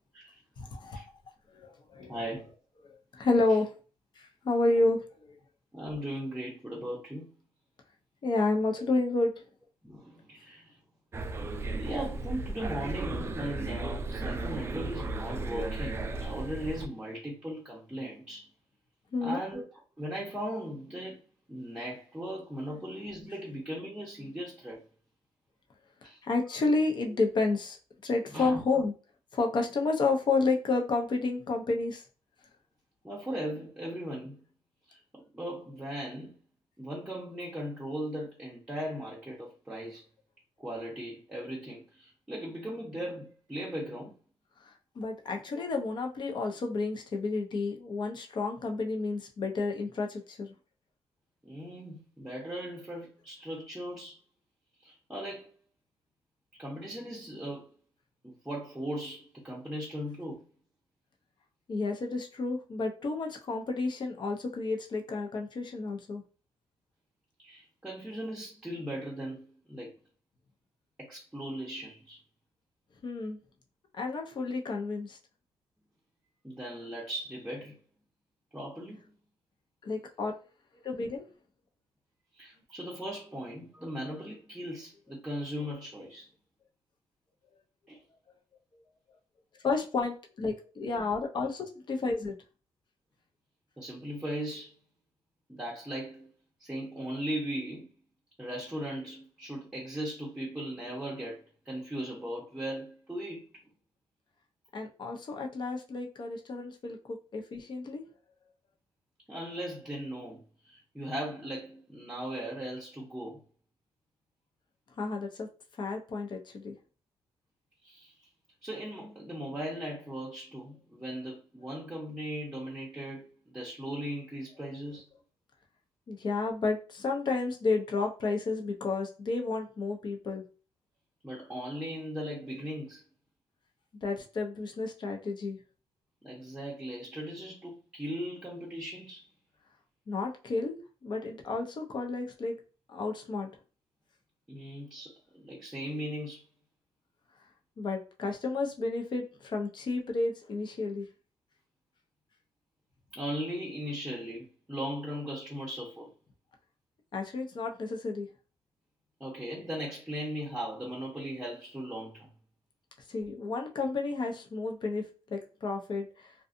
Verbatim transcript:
Hi, Hello, how are you? I'm doing great. What about you? Yeah, I'm also doing good. Yeah, from today morning, when uh, my phone network is not working, I already raised multiple complaints. Hmm. And when I found that network monopoly is like becoming a serious threat. Actually, it depends. Threat for whom? For customers or for like uh, competing companies? Uh, for ev- everyone. Uh, when one company control that entire market of price, quality, everything, like it becoming their play background. But actually, the monopoly also brings stability. One strong company means better infrastructure. Mm, better infrastructures. Uh, like competition is uh, what force the companies to improve. Yes, it is true. But too much competition also creates like uh, confusion also. Confusion is still better than like explorations. Hmm. I'm not fully convinced. Then let's debate it properly. Like, or to begin? So the first point, the monopoly kills the consumer choice. First point, like, yeah, or also simplifies it. The simplifies that's like saying only we restaurants should exist to people never get confused about where to eat. And also at last like uh, restaurants will cook efficiently. Unless they know you have like nowhere else to go. Haha, that's a fair point actually. So in mo- the mobile networks too, when the one company dominated, they slowly increase prices. Yeah, but sometimes they drop prices because they want more people. But only in the like beginnings. That's the business strategy. Exactly, strategies to kill competitions. Not kill, but it also called like like outsmart. Mm, it's like same meanings. But customers benefit from cheap rates initially. Only initially, long term customers suffer. Actually, it's not necessary. Okay, then explain me how the monopoly helps to long term. See, one company has more benefit like profit,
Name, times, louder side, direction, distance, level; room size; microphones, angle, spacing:
voice 1, 0.6-1.0 1.5-2.2 2.9-3.7 4.2-5.3 8.2-9.3 19.1-19.4 26.2-27.8 28.0-28.9 29.3-32.0 44.7-50.5 61.7-66.2 73.0-73.4 74.0-75.2 79.8-80.3 80.8-81.2 89.6-92.4 104.7-108.0 115.0-115.5 115.8-116.7 126.1-130.4 134.0-135.6 140.1-142.6 142.9-143.5 147.8-151.1 157.1-158.3 163.1-166.3, left 3 dB, 45° left, 0.7 m, -31 dB
voice 2, 2.1-2.5 5.7-7.3 9.8-10.7 11.7-18.5 19.2-19.6 20.0-21.2 21.5-24.8 26.0-26.2 28.3-28.9 33.0-34.4 34.9-35.0 35.3-36.3 36.8-40.0 40.6-44.1 51.4-54.2 54.8-55.5 56.6-57.7 58.2-60.4 67.4-69.9 71.0-72.2 76.4-77.7 78.5-79.0 82.4-86.3 87.9-88.0 93.8-94.7 95.5-96.3 96.6-97.9 98.4-101.4 101.7-103.5 109.3-113.4 117.8-118.1 118.6-123.3 123.5-125.0 131.2-133.0 136.2-139.2 144.5-146.4 153.1-156.1 159.2-162.3, equal, 5° right, 0.8 m, -38 dB
sound 1, 11.1-16.9, right 2 dB, 25° right, 0.3 m, -35 dB
2.6 x 2.3 x 2.5 m
cardioid pair, 95°, 11 cm